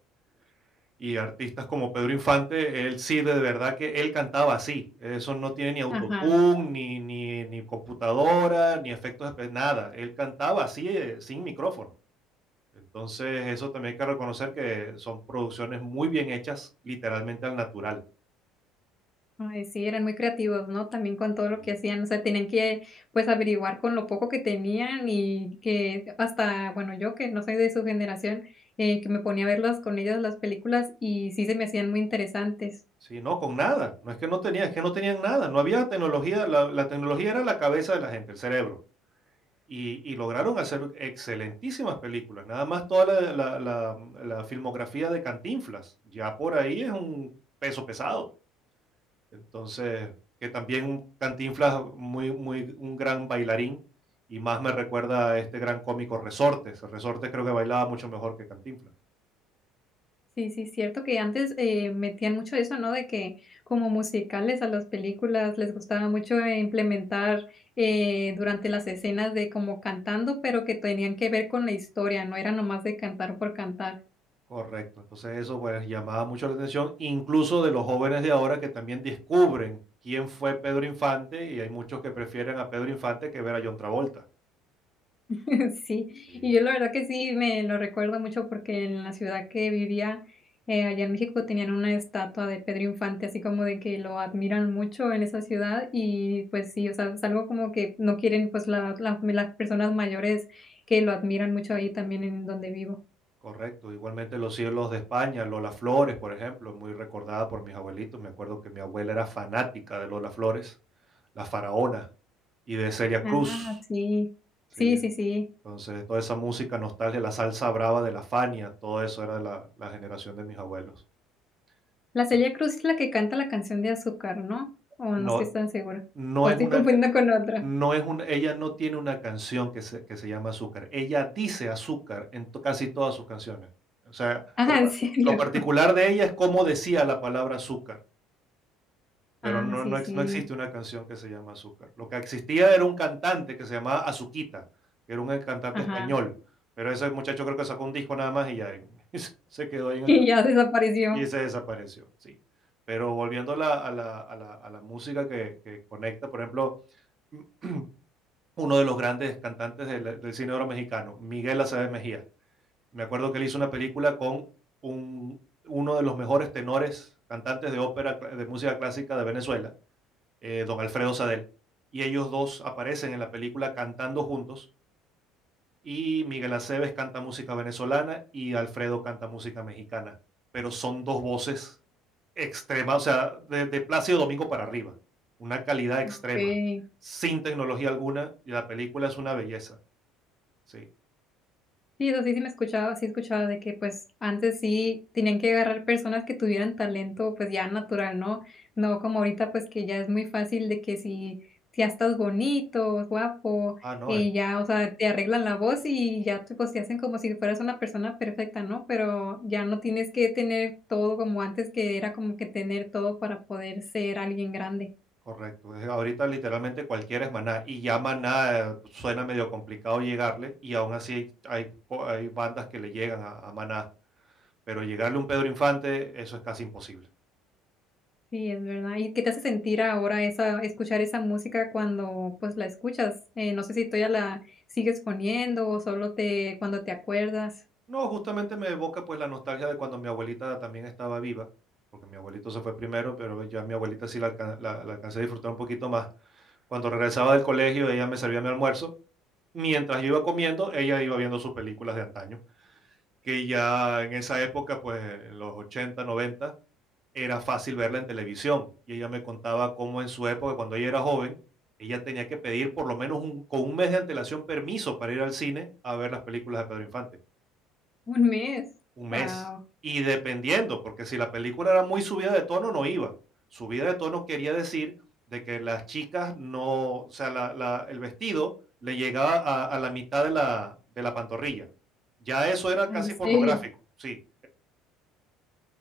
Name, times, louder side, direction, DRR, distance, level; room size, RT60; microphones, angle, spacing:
voice 1, 1.0-11.9 12.9-18.0 33.1-38.8 39.7-47.3 47.6-48.2 49.3-50.1 50.4-53.8 54.3-58.8 74.5-74.8 75.1-79.8 80.0-84.2 86.4-86.5 103.4-110.7 111.4-112.1 112.7-113.8 114.8-115.0 115.7-120.9 125.1-125.4 126.2-126.8 127.6-133.6 134.1-134.4 135.4-138.0 139.4-141.7 142.0-144.6 145.1-146.3 146.8-148.8 149.1-150.1 151.1-152.3 152.9-156.7 157.3-157.8 158.6-162.2 162.9-164.4 164.8-165.3 165.6-169.7 170.4-171.4 171.9-174.6 175.8-180.1 180.5-181.7 182.4-184.9 185.4-186.5 187.0-189.7 190.7-190.8 203.8-204.2 215.3-221.6 221.9-223.8 224.7-227.0 237.9-241.5 242.0-246.1 246.7-248.9 249.5-252.4 253.2-256.5 257.1-261.4 261.8-267.1 269.0-269.4 269.8-273.1 273.5-274.9 275.3-278.5 278.8-281.6 282.3-283.6 284.0-284.2, right 2 dB, 30° right, 5 dB, 0.6 m, -29 dB
voice 2, 5.9-6.3 19.4-28.5 28.8-32.7 60.4-74.0 85.5-90.2 90.7-103.0 113.2-114.3 114.8-115.5 122.1-124.7 125.0-126.0 126.4-127.6 134.6-135.4 139.4-140.4 145.7-146.1 150.1-151.2 186.0-186.8 192.0-194.0 194.2-201.4 201.7-203.8 204.1-214.9 228.3-234.4 234.8-237.5 268.1-268.7 269.1-269.6 282.9-283.6, left 3 dB, 20° left, 6 dB, 0.4 m, -27 dB
3.0 x 2.0 x 2.4 m, 0.33 s
cardioid pair, 125°, 0 cm